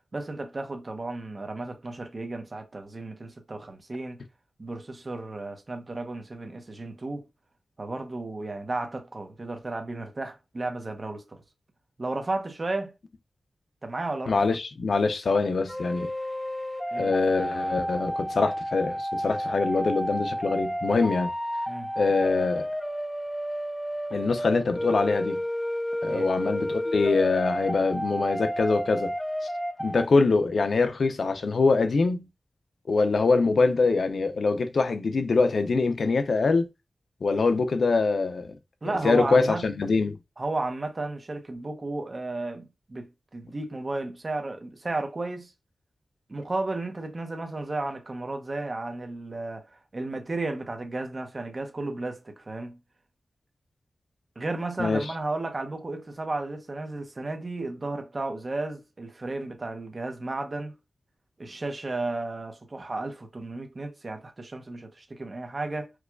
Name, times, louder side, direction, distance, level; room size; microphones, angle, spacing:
voice 1, 0.1-4.2 4.6-7.2 7.8-11.4 12.0-13.0 13.8-14.3 16.9-17.1 21.7-21.9 26.1-26.3 38.8-39.7 40.4-45.5 46.3-52.8 54.4-60.7 61.4-65.9, right 2 dB, 40° right, 0.8 m, -33 dB
voice 2, 14.3-16.1 16.9-21.3 22.0-22.7 24.1-25.4 26.0-29.1 29.8-32.3 32.9-36.7 37.2-38.5 39.0-40.2 54.8-55.0, left 3 dB, 70° left, 0.6 m, -24 dB
sound 1, 15.7-30.1, equal, 5° left, 0.5 m, -31 dB
4.6 x 2.3 x 2.2 m
wide cardioid pair, 80°, 0 cm